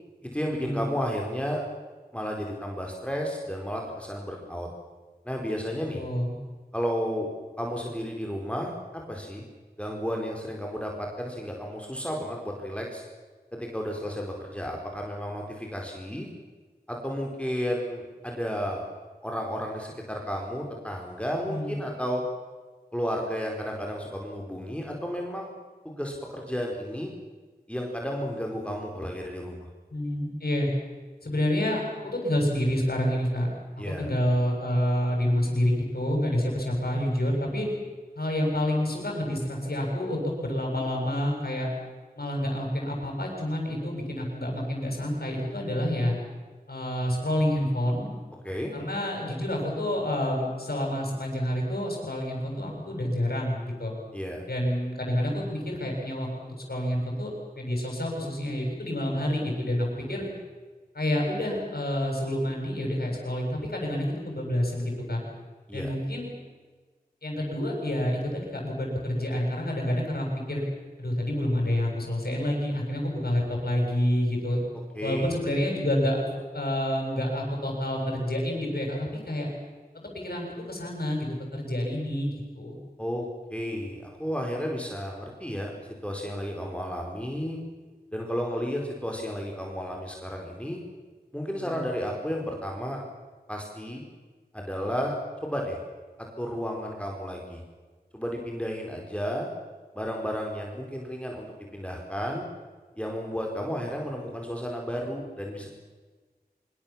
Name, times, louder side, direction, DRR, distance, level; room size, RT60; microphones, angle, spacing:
voice 1, 0.2-1.6 2.1-4.7 5.2-6.0 6.7-7.3 7.6-9.4 9.8-13.0 13.5-16.3 16.9-18.8 19.2-22.2 22.9-25.5 25.8-27.1 27.7-29.7 33.8-34.1 48.4-48.7 54.1-54.4 65.7-65.9 74.9-75.3 83.0-85.7 86.0-87.6 88.1-90.8 91.3-93.0 93.5-94.0 94.5-95.2 95.4-95.8 96.4-97.6 98.1-99.5 99.9-101.5 101.7-102.4 103.0-105.7, equal, 5° left, 0 dB, 4.6 m, -32 dB
voice 2, 5.9-6.3 21.5-21.8 29.9-30.7 31.2-33.5 33.8-37.7 38.2-41.7 42.2-46.1 46.7-48.1 48.7-53.9 54.5-57.3 57.6-60.2 60.9-65.2 65.7-66.3 67.2-70.6 71.0-74.6 75.0-76.3 76.5-79.5 80.1-82.8 91.6-91.8, left 1 dB, 75° left, 0 dB, 7.2 m, -28 dB
25.0 x 24.0 x 7.3 m, 1.4 s
wide cardioid pair, 50°, 16 cm